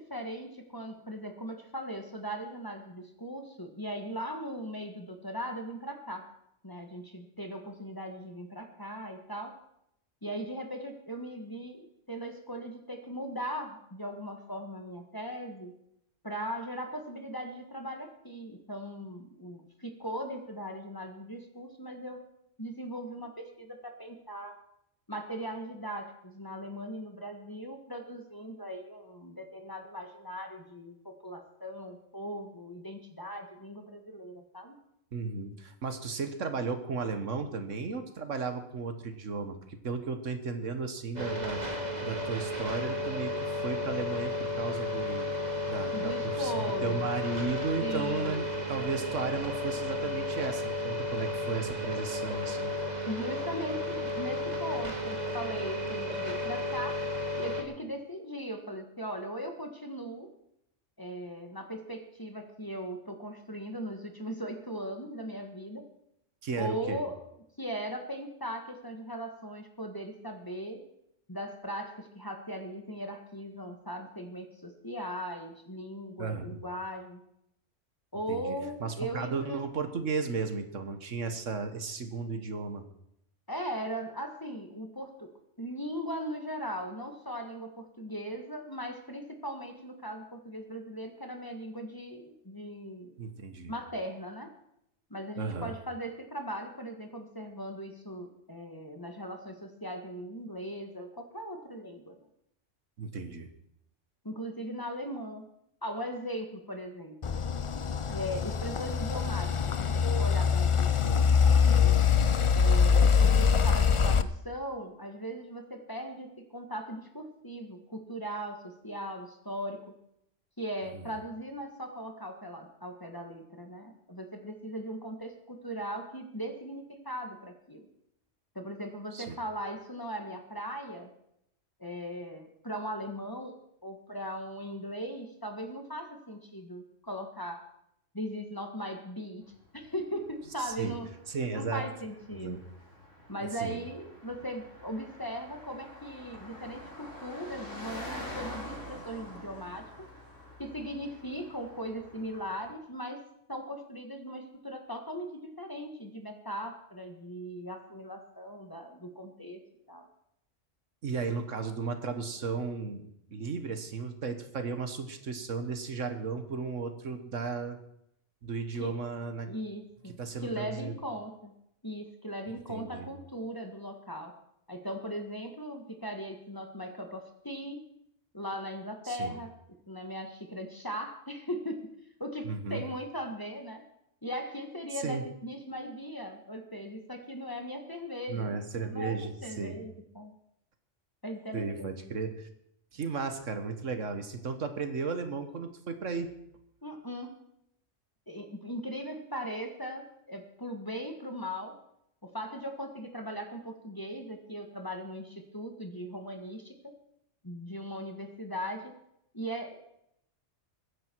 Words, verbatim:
Diferente quando, por exemplo, como eu te falei, eu sou da área de análise do discurso, e aí lá no meio do doutorado eu vim para cá, né? A gente teve a oportunidade de vir para cá e tal. E aí, de repente, eu, eu me vi tendo a escolha de ter que mudar de alguma forma a minha tese para gerar possibilidade de trabalho aqui. Então, o- ficou dentro da área de análise do discurso, mas eu desenvolvi uma pesquisa para pensar materiais didáticos na Alemanha e no Brasil, produzindo aí um determinado imaginário de população, povo, identidade, língua brasileira, sabe? Uhum. Mas tu sempre trabalhou com alemão também ou tu trabalhava com outro idioma? Porque pelo que eu tô entendendo assim da, da, da tua história, tu meio que foi para a Alemanha por causa do, da, da profissão do teu Foi, marido, então sim. né, talvez tua área não fosse exatamente essa. Me conta como é que foi essa transição assim. Justamente nesse ponto que eu te falei, que eu vim para cá e eu tive que decidir. Eu falei assim, olha, ou eu continuo é, na perspectiva que eu estou construindo nos últimos oito anos da minha vida, Que era o quê? ou que era pensar a questão de relações, poder e saber das práticas que racializam e hierarquizam, sabe, segmentos sociais, língua, Aham, linguagem, entendi. ou Mas eu focado entro. no português mesmo, então, não tinha essa, esse segundo idioma. É, era assim, o portu... língua no geral, não só a língua portuguesa, mas principalmente no caso o português brasileiro, que era a minha língua de, de Entendi. materna, né? Mas a gente pode Aham. fazer esse trabalho, por exemplo, observando isso é, nas relações sociais em língua inglesa, ou qualquer outra língua, né? Entendi. Inclusive na alemã. Ah, um exemplo, por exemplo, é, expressões idiomáticas. Se você for olhar para expressões em português, é, quando você faz tradução, às vezes você perde esse contato discursivo, cultural, social, histórico, que é Uhum. traduzir não é só colocar ao pé, la- ao pé da letra, né? Você precisa de um contexto cultural que dê significado para aquilo. Então, por exemplo, você Sim. falar isso não é minha praia, para um alemão ou para um inglês, talvez não faça sentido colocar This is not my beach, sabe? Sim, Não, sim, não faz exato. sentido. Exato. Mas Sim. aí você observa como é que diferentes culturas vão produzir expressões idiomáticas que significam coisas similares, mas são construídas numa estrutura totalmente diferente de metáfora, de assimilação da, do contexto e tal. E aí, no caso de uma tradução livre, assim, daí tu faria uma substituição desse jargão por um outro da, do Que, idioma na- que está isso, que sendo leva em traduzido. conta, isso, que leva em conta a Entendi. cultura do local. Então, por exemplo, ficaria It's not my cup of tea, lá na Inglaterra, Sim. isso não é minha xícara de chá, o que tem Uhum. muito a ver, né? E aqui seria That is Sim. not my beer, ou seja, isso aqui não é a minha Não cerveja, é isso não é a minha cerveja, sim. cerveja, tá? É Sim, pode interessante. crer. Que massa, cara, muito legal isso. Então, tu aprendeu alemão quando tu foi para aí. Uh-uh. Incrível que pareça, é pro bem e pro mal, o fato de eu conseguir trabalhar com português, aqui eu trabalho no Instituto de Romanística de uma universidade, e é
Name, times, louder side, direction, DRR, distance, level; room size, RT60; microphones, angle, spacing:
voice 1, 0.0-6.3 6.6-9.6 10.2-15.7 16.2-22.2 22.6-24.6 25.1-34.8 45.9-47.1 47.8-48.5 53.1-57.0 57.4-60.3 61.0-65.9 66.6-67.2 67.6-70.8 71.3-77.2 78.1-79.6 83.5-85.3 85.6-93.1 93.7-94.5 95.1-102.3 104.2-105.4 105.8-107.4 108.1-111.2 111.5-112.0 112.5-120.0 120.6-127.9 128.6-131.1 131.8-133.6 133.8-137.7 138.1-141.1 141.5-142.6 143.3-150.1 150.6-153.2 153.5-159.6 159.9-160.1 168.8-168.9 169.5-171.5 171.8-174.4 174.7-177.8 178.3-179.5 179.9-181.9 182.2-183.8 184.2-188.6 188.8-190.3 191.2-192.0 196.8-197.4 198.3-201.8 202.2-207.0 207.4-209.0 209.3-209.7, equal, 15° left, 4 dB, 1.8 m, -39 dB
voice 2, 35.1-41.6 42.0-45.3 45.7-52.7 66.4-67.0 76.2-76.6 78.3-82.9 93.2-93.7 95.4-95.7 103.0-103.5 120.9-121.1 129.1-129.4 140.6-141.0 141.3-141.8 142.3-142.7 143.6-143.8 161.0-167.8 168.4-169.5 170.1-170.9 172.5-173.1 179.1-179.4 182.5-182.8 184.9-185.2 188.3-189.8 191.5-192.5 192.9-196.3, right 4 dB, 80° right, 8 dB, 1.7 m, -35 dB
sound 1, 41.2-57.6, left 2 dB, 35° right, 2.0 m, -33 dB
sound 2, 107.2-114.2, left 6 dB, 40° left, 0.4 m, -24 dB
Car passing by, 139.5-152.7, left 1 dB, 80° left, 3.7 m, -47 dB
22.5 x 10.0 x 4.7 m, 0.75 s
omnidirectional pair, 1.3 m